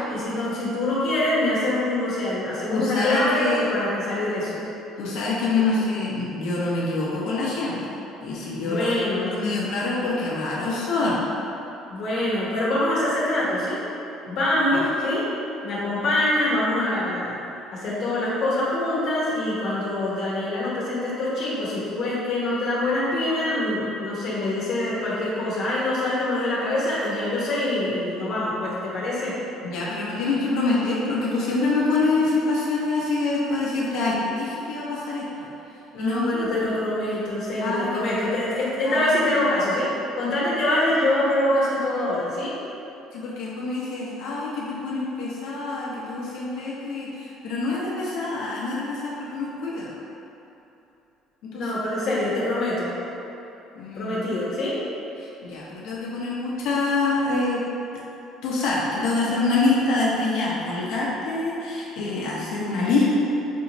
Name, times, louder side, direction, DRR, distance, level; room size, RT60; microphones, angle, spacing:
voice 1, 0.1-4.6 5.4-5.5 8.6-9.3 10.0-10.1 11.9-13.8 14.3-15.3 15.6-17.4 17.7-29.4 35.9-42.6 51.5-52.9 54.0-54.8, left 1 dB, 55° left, -6 dB, 1.2 m, -25 dB
voice 2, 2.7-3.7 5.0-7.9 8.2-11.2 29.6-35.5 36.0-36.6 37.6-38.1 38.8-39.5 43.1-49.9 51.4-51.7 53.7-54.3 55.2-57.6 58.4-63.0, left 3 dB, 75° left, -5 dB, 0.8 m, -26 dB
5.3 x 2.7 x 3.0 m, 2.9 s
cardioid pair, 115°, 0 cm